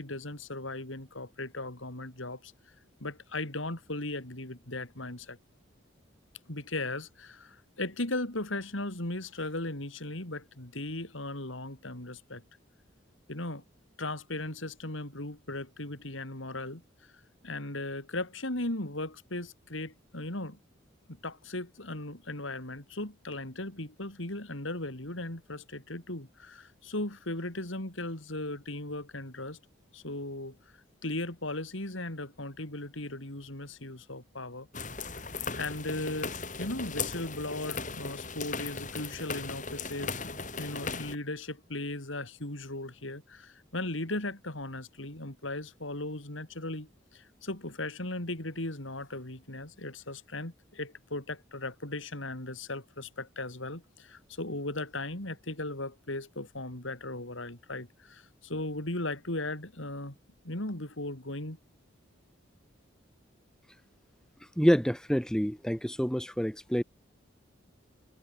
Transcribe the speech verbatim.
doesn't survive in corporate or government jobs, but I don't fully agree with that mindset because ethical professionals may struggle initially, but they earn long-term respect. You know, transparent system improve productivity and morale, and uh, corruption in workspace create uh, you know toxic un- environment. So talented people feel undervalued and frustrated too. So favoritism kills uh, teamwork and trust. So clear policies and accountability reduce misuse of power, and uh, you know whistleblower uh, support is crucial in offices. You know, leadership plays a huge role here. When leader act honestly, employees follows naturally. So professional integrity is not a weakness, it's a strength. It protect reputation and self-respect as well. So over the time, ethical workplace perform better overall, right? So would you like to add uh, you know before going? Yeah, definitely. Thank you so much for explaining.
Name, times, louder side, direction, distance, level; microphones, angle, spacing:
voice 1, 0.0-2.5 3.0-5.4 6.5-12.4 13.3-13.6 14.0-16.8 17.4-20.6 21.2-29.6 29.9-30.6 31.0-34.7 34.9-35.0 35.6-60.2 60.4-61.6, left 2 dB, 80° left, 4.6 m, -37 dB
sound 1, 34.7-41.2, left 4 dB, 40° left, 7.7 m, -37 dB
voice 2, 64.6-66.8, equal, 5° left, 1.0 m, -27 dB
head